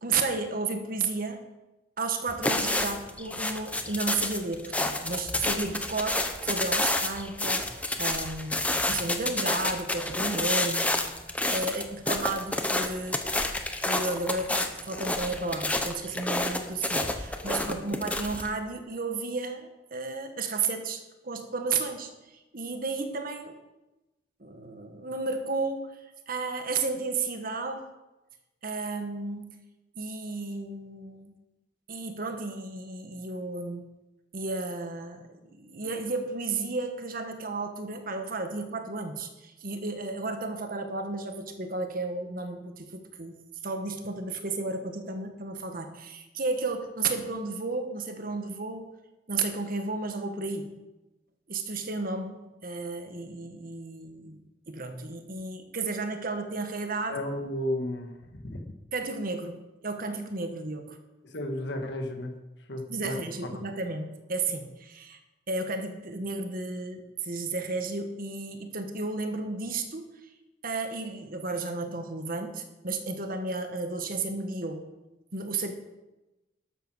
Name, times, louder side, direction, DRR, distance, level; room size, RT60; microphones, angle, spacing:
voice 1, 0.0-1.4 2.0-8.6 8.9-10.9 11.5-13.2 13.8-23.5 24.4-25.9 26.3-27.9 28.6-29.5 30.0-31.3 31.9-33.9 34.3-43.4 43.6-48.9 49.3-50.7 51.5-54.4 54.7-57.2 58.9-61.0 62.9-65.2 65.5-70.1 70.6-74.8 75.3-75.7, right 3 dB, 50° right, 6 dB, 1.4 m, -33 dB
sound 1, 2.3-18.5, left 2 dB, 10° left, 0.9 m, -29 dB
voice 2, 57.1-58.6 61.2-62.4 62.7-63.6, left 1 dB, 65° left, 5 dB, 1.7 m, -33 dB
12.0 x 7.8 x 6.3 m, 1.0 s
head